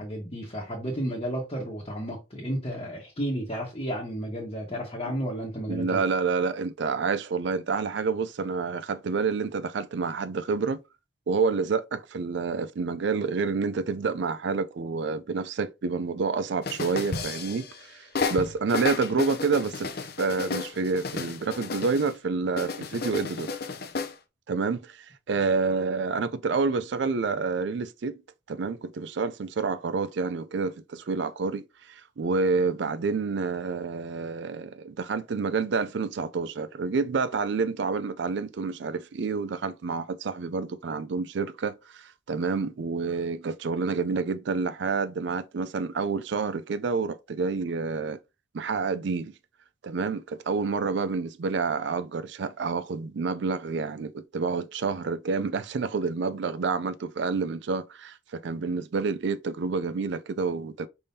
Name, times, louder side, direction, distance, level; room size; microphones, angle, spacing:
voice 1, 0.0-6.0, equal, 30° left, 1.1 m, -32 dB
voice 2, 5.7-10.8 11.3-19.9 20.2-23.5 24.5-28.2 28.5-48.2 48.5-49.3 49.8-60.9, right 4 dB, 60° right, 0.4 m, -28 dB
sound 1, 16.6-17.8 18.1-22.1 22.6-24.1, left 4 dB, 50° left, 0.5 m, -33 dB
5.1 x 3.5 x 2.7 m
head